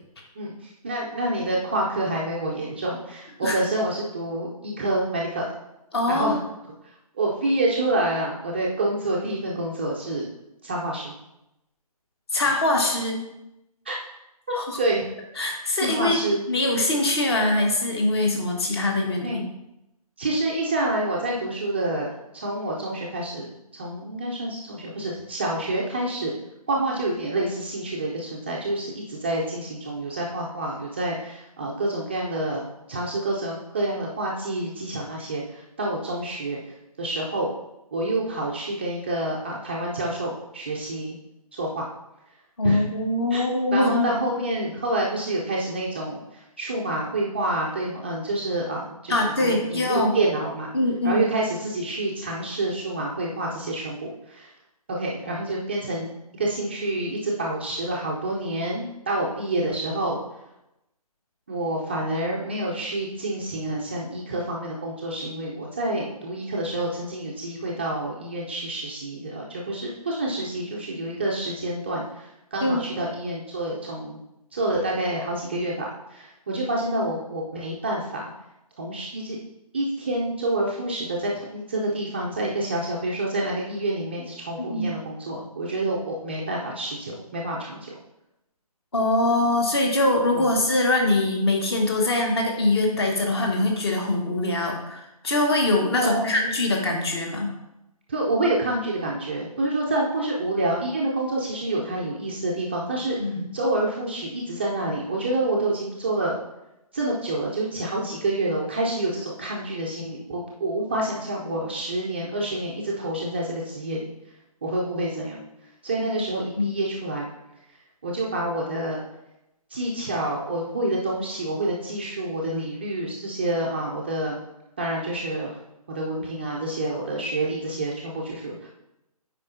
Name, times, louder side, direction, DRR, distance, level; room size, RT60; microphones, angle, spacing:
voice 1, 0.4-5.5 6.1-6.4 6.8-10.2 10.6-11.1 13.8-14.0 14.5-15.0 15.8-16.4 19.2-19.4 20.2-22.1 22.3-26.4 26.7-37.5 37.9-41.2 41.5-41.9 42.6-42.8 43.3-43.4 43.7-50.7 51.0-54.5 54.9-60.2 61.5-74.2 74.5-78.3 78.8-79.4 79.7-88.0 90.3-90.5 96.0-96.4 98.1-106.4 106.9-114.1 114.6-117.3 118.0-119.0 119.7-124.4 124.8-125.6 125.9-128.7, right 1 dB, 20° right, -3 dB, 0.4 m, -28 dB
voice 2, 5.9-6.4 12.3-13.2 14.6-14.7 15.4-16.2 16.5-19.4 42.6-44.0 49.1-50.2 50.7-51.2 72.6-72.9 84.6-84.9 88.9-97.5 103.2-103.5 116.0-116.1 116.6-116.8, left 2 dB, 40° left, 2 dB, 1.2 m, -23 dB
8.4 x 4.7 x 2.6 m, 0.90 s
figure-of-eight pair, 145°, 20 cm